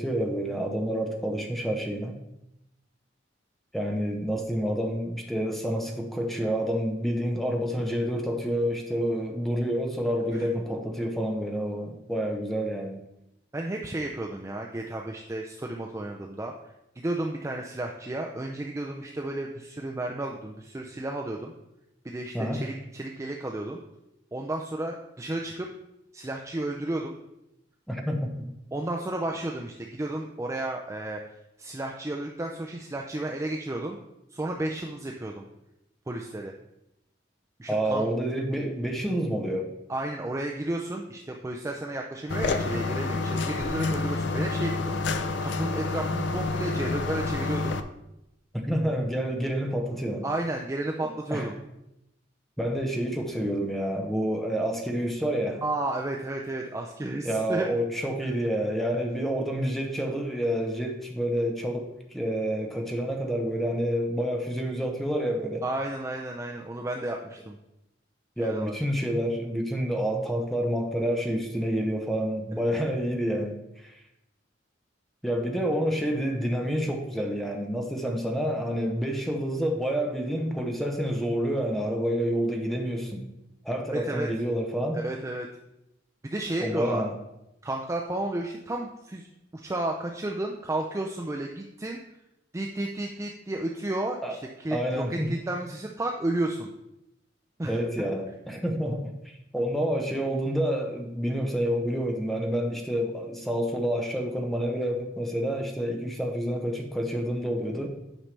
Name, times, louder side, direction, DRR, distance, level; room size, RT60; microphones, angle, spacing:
voice 1, 0.0-2.1 3.7-13.0 22.3-22.6 27.9-28.3 37.7-39.7 48.5-50.3 51.3-51.5 52.6-55.6 57.2-65.6 68.4-73.9 75.2-83.3 83.6-85.0 86.6-87.2 94.2-94.3 94.7-95.3 97.7-107.9, equal, ahead, 2 dB, 0.8 m, -28 dB
voice 2, 13.5-16.5 17.0-21.5 22.0-23.8 24.3-25.7 26.1-27.1 28.7-31.2 31.6-34.0 34.3-35.5 36.1-36.5 37.6-38.0 39.9-47.8 50.2-51.6 55.6-57.7 58.2-58.3 65.6-67.6 68.4-68.7 83.9-84.3 84.9-85.5 86.2-87.0 87.6-92.0 92.5-96.7 97.6-97.8, right 1 dB, 15° right, 1 dB, 0.4 m, -32 dB
sound 1, 42.3-47.8, left 3 dB, 65° left, 0.5 m, -28 dB
9.0 x 5.4 x 3.3 m, 0.87 s
head